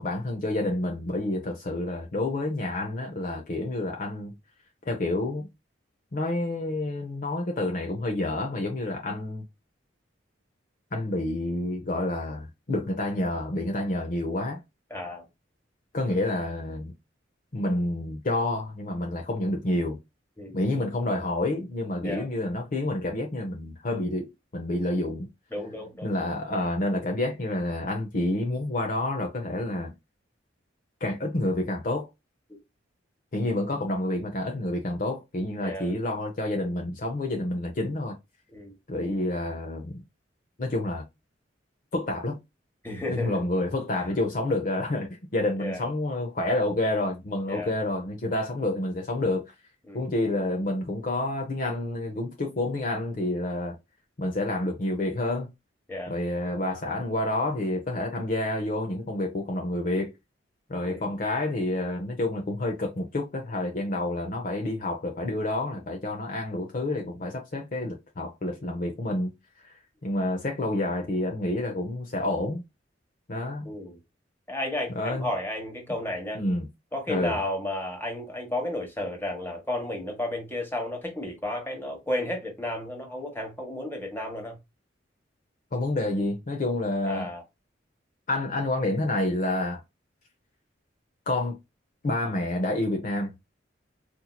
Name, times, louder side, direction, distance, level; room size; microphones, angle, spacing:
voice 1, 0.0-4.4 4.9-5.5 6.1-9.4 10.9-14.6 15.9-16.9 17.5-20.0 20.5-25.3 26.0-29.9 31.0-32.1 33.3-38.2 38.9-40.0 40.6-41.0 41.9-42.4 43.1-49.4 49.9-53.8 54.2-55.5 56.1-60.1 60.7-69.3 69.6-69.7 70.0-72.6 73.3-73.7 75.0-75.3 76.3-76.7 77.1-77.4 85.7-87.3 88.3-89.8 91.3-91.6 92.0-93.3, left 1 dB, 45° left, 0.6 m, -29 dB
voice 2, 14.9-15.3 20.4-20.6 22.0-22.3 25.5-26.1 32.5-32.6 35.6-35.9 38.5-38.7 42.8-43.4 45.6-45.9 47.5-47.7 49.9-50.1 55.9-56.1 60.8-61.2 73.6-74.0 74.5-76.4 76.9-84.6 87.0-87.4, left 1 dB, 10° left, 1.2 m, -33 dB
4.3 x 2.7 x 2.2 m
head